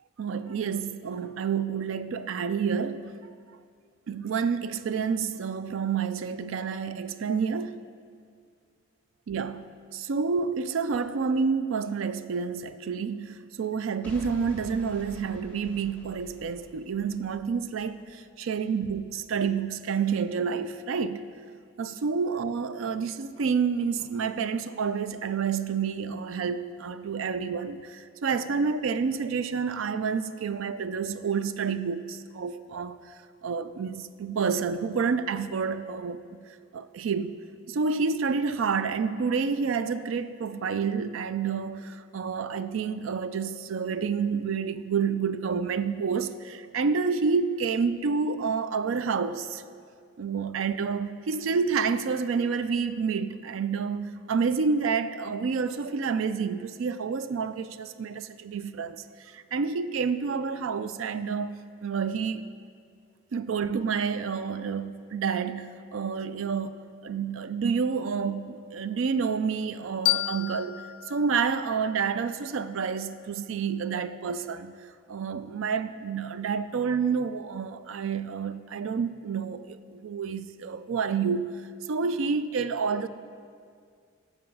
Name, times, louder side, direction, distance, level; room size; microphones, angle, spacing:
voice 1, 0.2-3.2 4.1-7.8 9.3-21.3 21.8-33.0 33.4-36.2 36.7-37.4 37.7-49.6 50.2-62.5 63.3-66.8 67.0-74.7 75.1-81.6 81.9-83.1, right 5 dB, 75° right, 0.4 m, -29 dB
Boom / Shatter / Crushing, 14.0-18.0 18.6-18.7, equal, 5° left, 1.3 m, -46 dB
sound 1, 70.0-72.8, left 17 dB, 90° left, 0.3 m, -32 dB
10.5 x 6.8 x 5.4 m
head